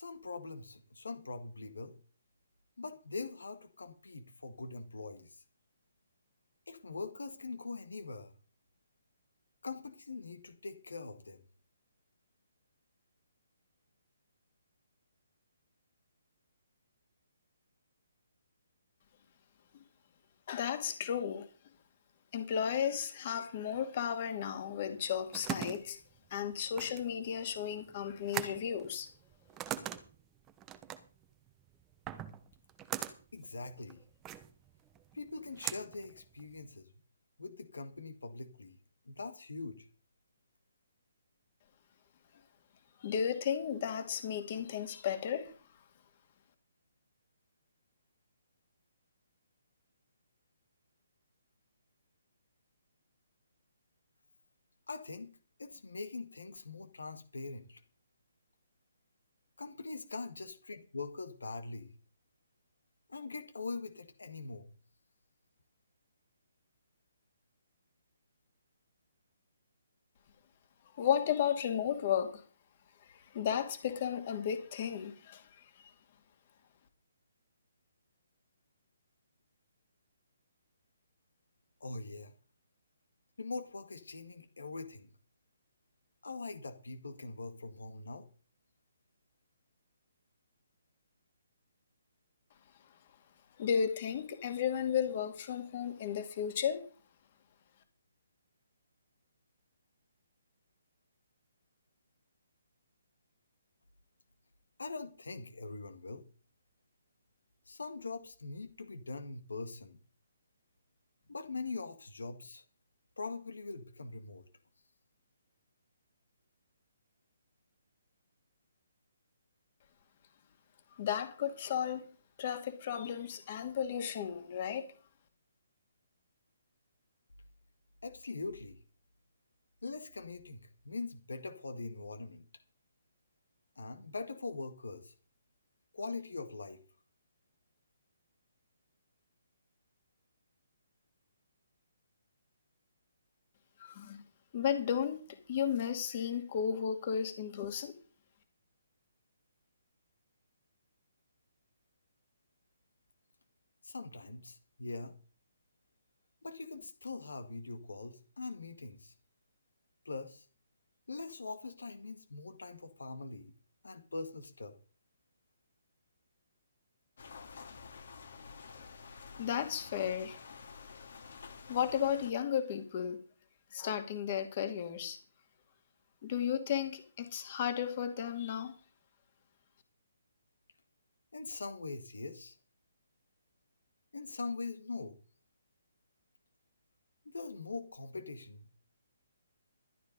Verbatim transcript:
Some problems, some probably will, but they'll have to compete for good employees. If workers can go anywhere, companies need to take care of them. That's true. Employers have more power now with job sites and social media showing company reviews. Exactly. People can share their experiences with the company publicly. That's huge. Do you think that's making things better? I think it's making things more transparent. Companies can't just treat workers badly and get away with it anymore. What about remote work? That's become a big thing. Oh, yeah. Remote work is changing everything. I like that people can work from home now. Do you think everyone will work from home in the future? I don't think everyone will. Some jobs need to be done in person, but many office jobs probably will become remote. That could solve traffic problems and pollution, right? Absolutely. Less commuting means better for the environment and better for workers. Quality of life. But don't you miss seeing co workers in person? Sometimes, yeah, but you can still have video calls and meetings. Plus, less office time means more time for family and personal stuff. That's fair. What about younger people starting their careers? Do you think it's harder for them now? In some ways, yes. In some ways, no. There's more competition,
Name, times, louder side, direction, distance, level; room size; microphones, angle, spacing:
voice 1, 0.0-2.0 2.8-5.4 6.7-8.3 9.6-11.4 33.3-34.0 35.1-36.9 37.4-38.8 39.1-39.9 54.9-55.3 55.6-57.8 59.6-61.9 63.1-64.7 81.8-82.3 83.4-85.1 86.2-88.3 104.8-106.2 107.7-110.0 111.3-112.6 113.2-114.4 128.0-128.8 129.8-130.6 130.9-132.4 133.8-135.1 135.9-136.8 153.8-155.1 156.4-159.1 160.1-160.5 161.1-163.5 163.8-164.8 181.3-182.6 184.1-185.2 187.3-188.8, left 3 dB, 90° left, 1.8 m, -42 dB
voice 2, 20.5-21.5 22.3-26.0 26.3-29.1 43.0-45.5 71.0-72.4 73.1-75.9 93.6-96.8 121.0-122.0 122.4-124.8 143.8-144.2 144.5-145.2 145.5-147.9 168.7-168.9 169.4-170.4 171.7-173.2 173.7-175.2 176.2-178.7, left 8 dB, 40° left, 2.3 m, -34 dB
sound 1, 24.9-36.8, right 10 dB, 15° right, 1.0 m, -43 dB
sound 2, 167.2-172.3, left 5 dB, 65° left, 2.5 m, -50 dB
13.0 x 9.6 x 5.3 m
hypercardioid pair, 155°, 0 cm